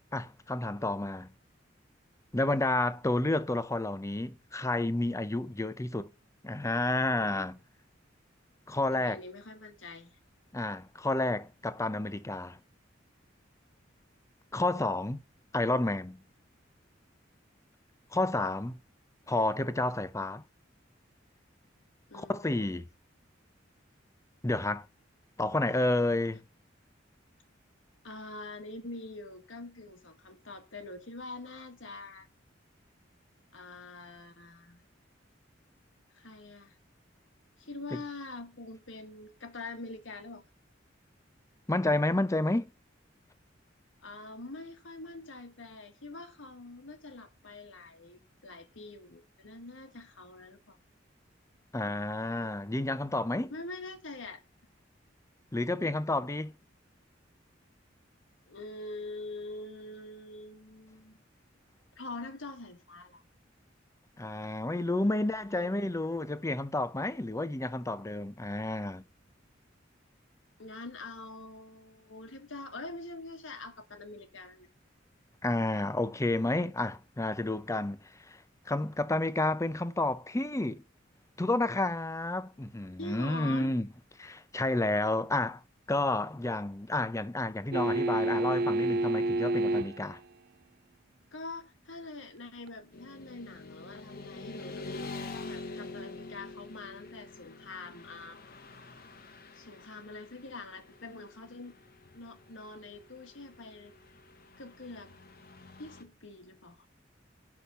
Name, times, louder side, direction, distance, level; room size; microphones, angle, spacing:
voice 1, 0.1-1.3 2.3-6.1 6.4-7.6 8.7-9.2 10.5-12.6 14.5-15.2 15.5-16.2 18.1-18.8 19.3-20.4 22.1-22.8 24.4-24.8 25.4-26.4 41.7-42.7 51.7-53.5 55.5-56.5 64.2-69.0 75.4-80.8 81.4-83.9 84.2-85.6 85.9-90.2, left 2 dB, 15° left, 0.6 m, -30 dB
voice 2, 8.9-10.1 22.1-22.7 28.0-32.3 33.5-34.8 36.1-36.8 37.6-40.4 44.0-50.8 53.5-54.4 58.5-61.2 62.0-63.2 65.1-65.4 70.6-74.7 83.0-83.7 91.3-98.4 99.5-101.8 102.1-103.9 104.6-105.1 105.8-106.9, left 2 dB, 85° left, 1.5 m, -44 dB
sound 1, 87.7-90.1 92.7-92.8, right 2 dB, 55° right, 0.4 m, -28 dB
Motorcycle / Traffic noise roadway noise, 92.9-106.0, left 3 dB, 50° left, 0.9 m, -46 dB
8.3 x 5.9 x 6.8 m
head